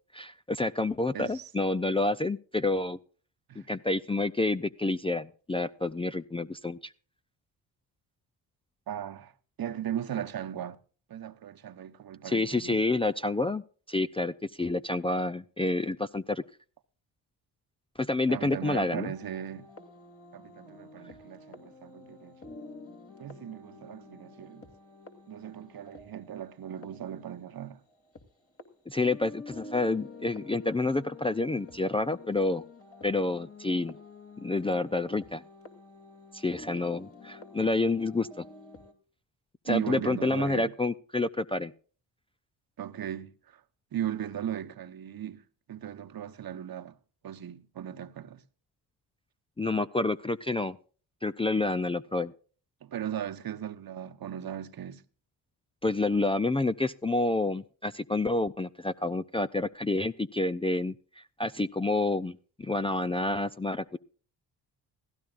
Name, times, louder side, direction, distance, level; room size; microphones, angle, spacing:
voice 1, 0.1-3.0 3.6-6.9 12.2-13.6 13.9-14.3 14.6-16.4 18.0-19.1 28.9-32.6 33.0-34.0 34.4-35.4 36.3-38.4 39.7-41.7 49.6-50.8 51.2-52.3 55.8-64.0, left 2 dB, 15° left, 0.5 m, -29 dB
voice 2, 1.1-1.5 3.5-3.7 8.9-9.3 9.6-10.8 11.1-12.8 18.3-19.7 20.3-22.4 23.2-24.7 25.3-27.8 39.7-40.7 42.8-43.6 43.9-45.4 45.7-47.0 47.2-48.4 52.8-55.0, right 10 dB, 50° right, 1.0 m, -37 dB
sound 1, 19.0-28.2 28.6-28.7 29.0-38.9, left 3 dB, 30° left, 2.6 m, -49 dB
16.0 x 15.5 x 2.5 m
supercardioid pair, 55°, 46 cm